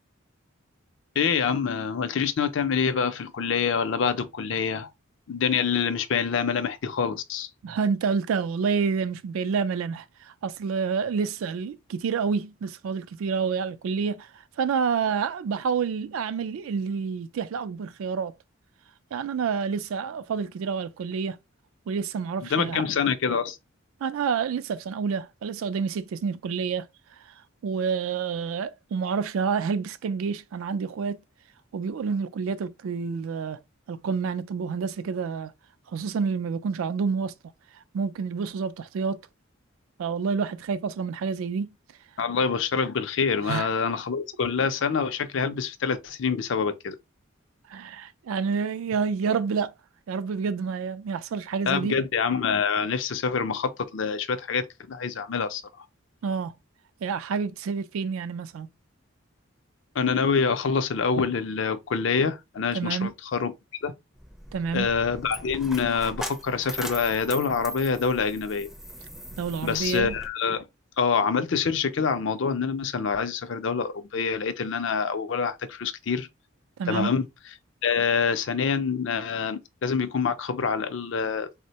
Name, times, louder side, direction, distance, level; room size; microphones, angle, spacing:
voice 1, 1.2-4.9 5.3-7.5 22.4-23.6 42.2-46.9 51.7-55.6 60.0-63.5 63.8-63.9 64.7-68.7 69.6-70.6 71.0-76.3 76.9-77.2 77.8-81.5, left 6 dB, 60° left, 0.4 m, -26 dB
voice 2, 7.6-14.3 14.6-18.3 19.1-21.4 21.9-22.9 24.0-26.9 27.6-31.2 31.7-33.6 33.9-35.5 35.9-37.3 37.9-39.2 40.0-41.7 43.5-43.7 47.7-49.7 50.1-52.0 56.2-56.5 57.0-58.7 62.7-63.1 64.5-64.9 69.4-70.1 76.8-77.1, right 5 dB, 80° right, 0.3 m, -28 dB
Coin (dropping), 64.2-70.3, equal, ahead, 0.4 m, -39 dB
3.4 x 2.1 x 2.7 m
head